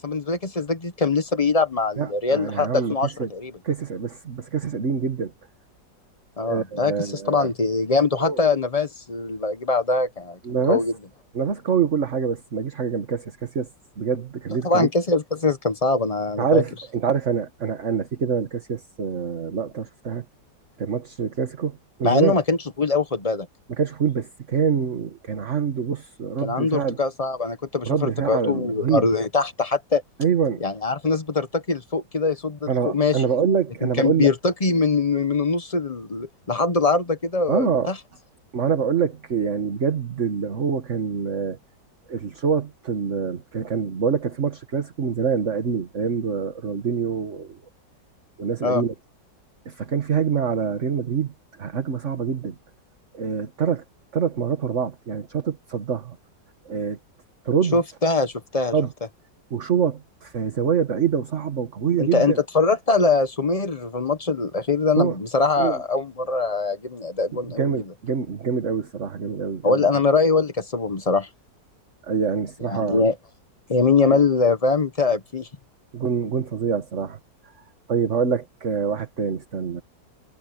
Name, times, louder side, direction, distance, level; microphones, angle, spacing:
voice 1, 0.0-3.5 6.4-10.4 10.7-10.9 14.6-16.6 22.0-23.5 26.4-30.0 30.6-33.2 33.8-37.9 48.6-48.8 57.7-58.7 62.0-67.7 69.6-71.3 72.6-73.1 73.7-75.5, left 4 dB, 25° left, 0.9 m, -22 dB
voice 2, 2.0-2.9 3.2-3.3 3.6-5.3 6.4-7.5 8.2-8.4 10.4-10.8 11.3-13.7 14.0-14.9 16.4-20.2 20.8-22.3 23.8-27.0 27.9-29.1 30.2-30.6 32.7-34.3 37.5-37.9 38.5-41.6 42.1-47.6 48.4-48.9 49.7-51.3 51.6-52.6 53.1-53.8 54.1-56.2 56.7-57.0 57.5-57.8 58.7-58.9 59.5-62.4 65.0-65.2 65.6-65.8 67.6-69.9 72.0-73.0 74.1-74.2 75.9-77.2 77.9-79.8, right 6 dB, 45° right, 1.8 m, -25 dB
omnidirectional pair, 1.9 m